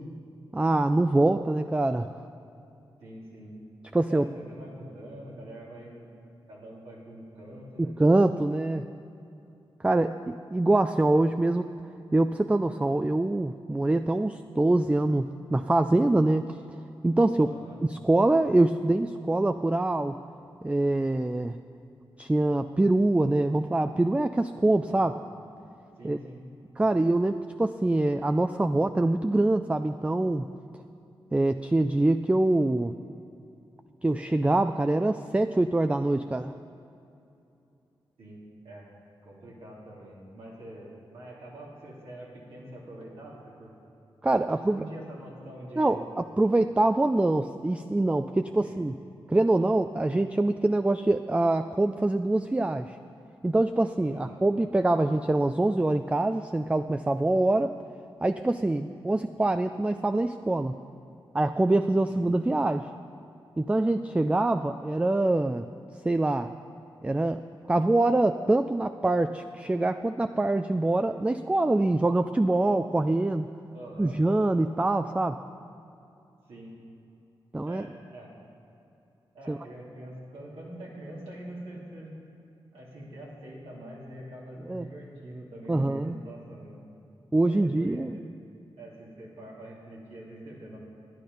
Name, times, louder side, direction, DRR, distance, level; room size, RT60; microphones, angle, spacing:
voice 1, 0.5-2.1 3.9-4.3 7.8-8.8 9.8-11.7 12.1-16.6 17.0-17.6 17.9-20.2 20.6-21.6 22.2-25.1 26.0-26.2 26.8-30.5 31.3-32.9 34.0-36.5 44.2-44.8 45.8-48.9 49.3-53.0 53.4-57.8 58.2-60.7 61.3-62.9 63.6-65.7 66.0-66.5 67.0-67.4 67.7-73.5 74.0-75.4 77.5-77.9 79.5-79.6 84.7-84.9 85.7-86.2 87.3-88.2, right 2 dB, 15° right, 9 dB, 0.3 m, -24 dB
voice 2, 3.0-3.5 4.1-6.0 6.5-7.9 17.4-17.8 24.9-25.0 26.0-26.4 38.2-38.9 39.2-43.7 44.5-46.0 48.6-48.8 54.1-54.4 62.1-62.2 73.7-74.2 76.5-76.7 77.6-78.4 79.3-82.1 82.7-86.8 87.5-88.3 88.8-90.8, right 1 dB, 85° right, -5 dB, 2.6 m, -44 dB
11.0 x 10.0 x 5.3 m, 2.7 s
cardioid pair, 45°, 10 cm